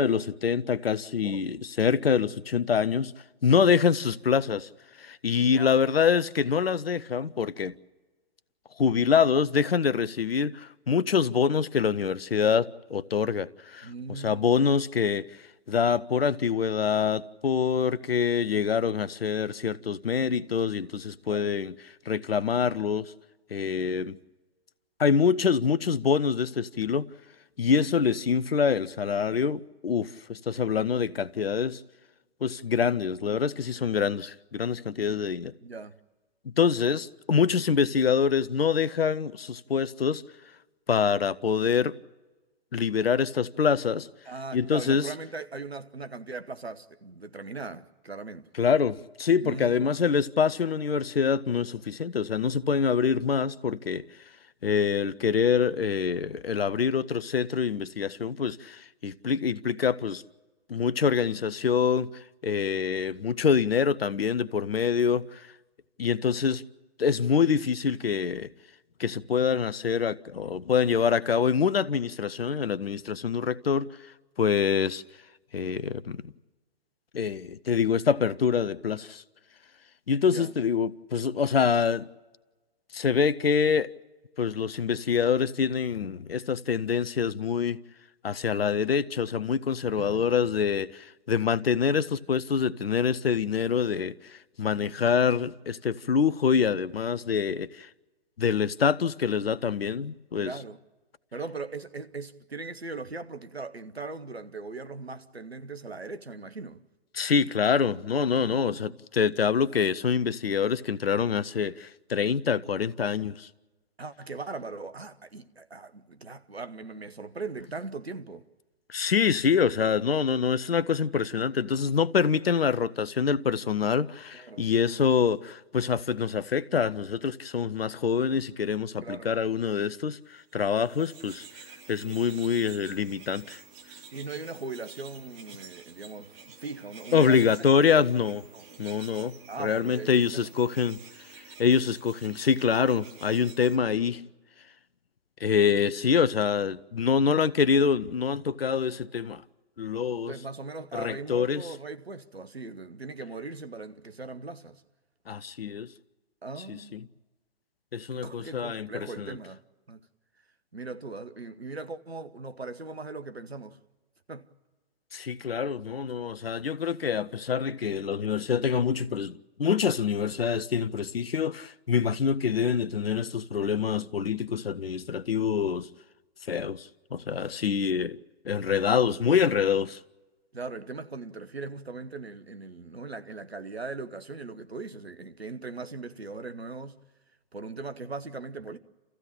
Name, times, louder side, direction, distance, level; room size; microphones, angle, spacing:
voice 1, 0.0-3.1 3.4-4.7 5.0-7.7 8.8-13.9 14.2-15.3 15.7-21.8 22.1-23.1 23.5-24.2 25.0-27.1 27.6-31.8 32.4-35.5 36.5-40.2 40.9-41.9 42.7-44.1 44.5-45.1 48.6-54.0 54.6-60.2 60.7-62.1 62.4-65.3 66.0-66.6 67.0-68.5 69.0-73.9 74.4-75.0 75.5-76.2 77.1-79.2 80.1-82.0 82.9-83.9 84.4-87.8 88.2-94.1 94.6-97.9 98.4-100.5 107.1-113.5 118.9-130.2 130.5-131.4 131.9-133.6 137.1-138.4 138.8-139.3 139.6-141.0 141.6-144.3 145.4-149.4 149.8-150.3 150.9-151.7 155.3-155.9 156.7-157.0 157.9-159.4 165.1-175.9 176.5-178.2 178.5-180.0, left 6 dB, 70° left, 0.7 m, -25 dB
voice 2, 13.8-14.5 21.2-21.5 35.6-36.0 44.3-48.5 49.4-49.9 80.3-80.5 90.0-90.6 100.4-100.8 101.3-106.8 108.2-108.9 114.0-118.4 124.3-124.7 129.0-129.3 134.1-137.5 138.5-138.7 139.5-140.5 150.3-154.8 156.4-156.9 158.1-160.0 160.7-163.8 164.3-164.5 180.5-187.0 187.5-188.8, right 3 dB, 85° right, 1.1 m, -39 dB
sound 1, 130.5-143.8, right 6 dB, 30° right, 1.7 m, -50 dB
28.5 x 15.0 x 8.7 m
figure-of-eight pair, 125°, 31 cm